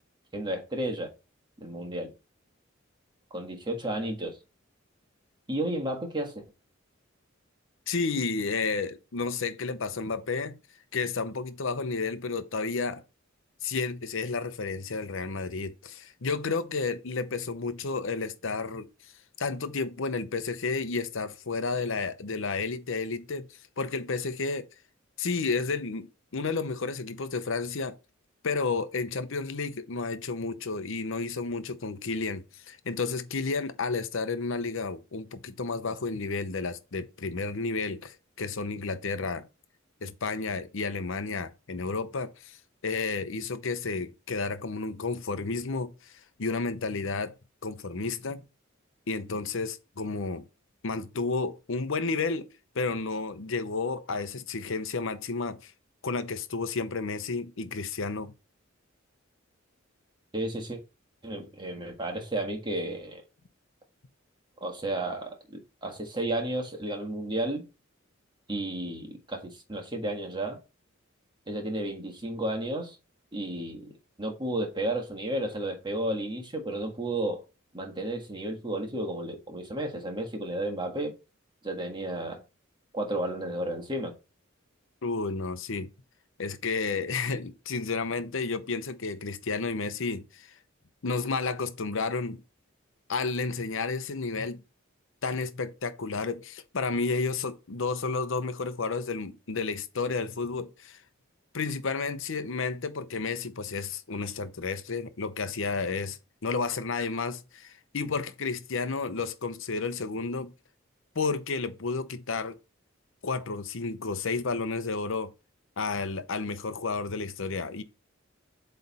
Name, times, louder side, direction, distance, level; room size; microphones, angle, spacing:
voice 1, 0.3-1.1 1.6-2.1 3.3-4.4 5.5-6.4 60.3-60.8 61.2-63.2 64.6-67.6 68.5-70.6 71.5-73.0 73.3-73.9 74.2-77.4 77.7-81.1 81.6-82.4 82.9-84.1, right 1 dB, 25° right, 1.6 m, -32 dB
voice 2, 7.9-10.6 10.9-13.0 13.6-18.9 19.4-24.7 25.2-28.0 28.4-39.5 40.0-42.6 42.8-46.1 46.4-47.4 47.6-48.4 49.1-50.4 50.8-55.7 56.0-58.3 85.0-85.9 86.4-90.5 91.0-92.4 93.1-94.6 95.2-101.0 101.5-110.5 111.1-112.6 113.2-115.3 115.8-117.8, left 4 dB, 70° left, 0.8 m, -31 dB
7.9 x 3.3 x 4.1 m
head